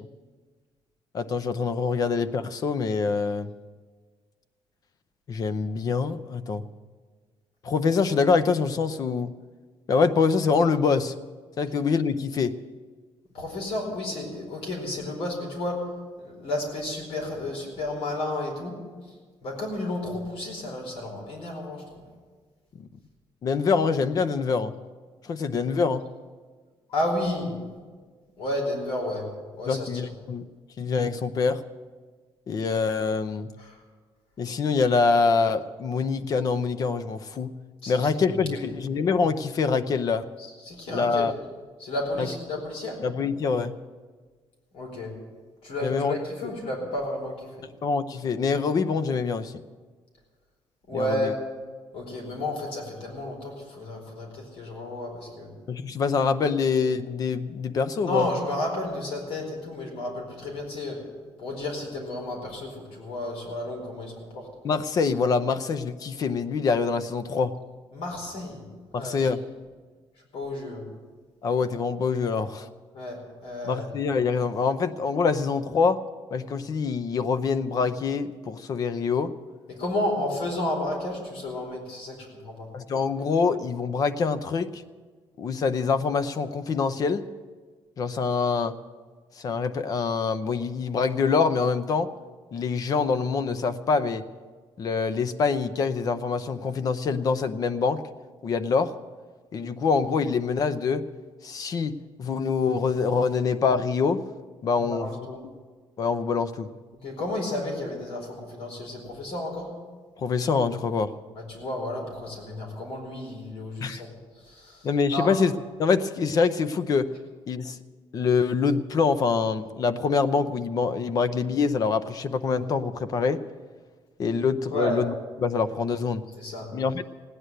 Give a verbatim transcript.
Attends, je suis en train de regarder les persos, mais euh, j'aime bien. Attends. Professeur, je suis d'accord avec toi sur le sens où. Bah ouais, le professeur, c'est vraiment le boss. C'est vrai que t'es obligé de le kiffer. Professeur, oui, c'est ok, mais c'est le boss, mais tu vois, l'aspect super, euh, super malin et tout, bah comme ils l'ont trop poussé, ça, ça le rend énervant, je trouve. Denver, en vrai, j'aime bien Denver, hein. Je crois que c'est Denver, hein. Ah oui, ouais, Denver, ouais, ouais, Denver ça qui se vient tient. avec son, qui vient avec son père. Et, euh, et sinon, il y a la Monica. Non, Monica, en vrai, je m'en fous. Mais C'est qui? Raquel, tu vois, j'ai j'ai jamais vraiment kiffé Raquel, là. C'est qui Raquel? La, C'est la la, police, la policière? la policière, ouais. Ok. Tu J'ai l'as, jamais tu l'as vraiment, kiffé ou tu l'as pas vraiment kiffé? j'ai pas vraiment kiffé. Nairobi, par contre, j'aimais bien aussi. Nairobi. Ouais. Ok, mais moi en fait ça fait tellement longtemps qu'il faudrait, faudrait peut-être que je revoie parce que. Tu tu fasses un rappel des, des, des persos ou Non, je me pas? rappelle de sa tête et tout, mais je me rappelle plus très bien, tu sais, pour dire si t'aimes vraiment un perso, faut que tu vois sur la longue comment il se comporte. Marseille, voilà, Marseille, je l'ai kiffé, mais lui, il est arrivé dans la saison trois. Marseille. Ah, je, Marseillais. je suis pas au jeu. Ah ouais, t'es vraiment pas au jeu alors. Ouais. euh, Marseillais, il arrive dans- alors, en fait, en gros, la saison trois, bah, comme je t'ai dit, ils reviennent braquer pour sauver Rio. Et comment en faisant un braquage tu sauves un mec? C'est ça que je comprends Parce pas. qu'en gros, ils vont braquer un truc où ça a des informations confidentielles. Genre, c'est un, c'est un, rép- un- bon, ils ils braquent de l'or, mais en même temps, les gens dans le monde ne savent pas, mais le- l'Espagne, ils cachent des informations confidentielles dans cette même banque où il y a de l'or. Et du coup, en gros, ils les menacent de, si vous nous re- redonnez pas Rio, bah On on, balance tout. ouais, on vous balance tout. Ok, comment il savait qu'il y avait des infos confidentielles? C'est le professeur encore? Professeur, hein, tu crois pas? Bah tu vois, voilà pourquoi ça m'énerve. Comment lui il est au jus de ça? Non, mais je sais pas si. Non. En fait, c'est c'est vrai que c'est fou que ils- le, l'autre plan, enfin, la première banque où ils, ban- ils braquent les billets, ça leur a pris je sais pas combien de temps pour préparer. Et l'autre, euh, l'autre, Ouais, bah, ça leur prend deux secondes. c'est Mais en ça. fait,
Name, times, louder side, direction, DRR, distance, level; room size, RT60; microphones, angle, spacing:
voice 1, 1.1-3.5 5.3-6.6 7.6-9.3 9.9-11.1 11.6-12.6 22.8-22.9 23.4-24.7 25.2-26.0 29.7-30.4 30.8-31.6 32.5-33.5 34.4-37.5 37.9-40.3 40.9-41.3 42.2-42.3 43.0-43.7 45.8-46.2 47.8-49.6 50.9-51.3 55.7-58.3 64.6-67.5 68.9-69.4 71.4-72.7 73.6-76.0 76.3-79.3 82.7-84.8 85.4-87.3 88.0-88.8 89.4-92.1 92.5-94.3 94.8-98.0 98.4-98.9 99.5-101.0 101.4-104.2 104.6-105.3 106.0-106.7 110.2-111.1 113.8-114.0 114.8-115.5 115.8-117.1 117.5-117.8 118.1-123.4 124.2-125.1 125.4-126.2 126.7-127.0, left 5 dB, 40° left, 12 dB, 0.7 m, -25 dB
voice 2, 13.3-15.8 16.2-18.7 19.1-19.2 19.4-22.0 26.9-27.5 28.4-29.2 29.6-30.1 33.6-33.8 37.8-38.6 40.4-41.3 41.8-43.0 44.7-45.1 45.6-47.5 50.9-51.4 51.9-55.5 58.0-61.0 61.4-64.5 67.9-68.6 68.9-69.3 70.3-70.8 72.9-73.9 79.7-82.7 104.7-105.4 107.0-109.7 111.3-114.1 114.4-115.3 124.7-125.0 126.4-126.7, left 1 dB, 85° left, 1 dB, 4.4 m, -32 dB
17.0 x 9.8 x 7.8 m, 1.5 s
cardioid pair, 175°, 10 cm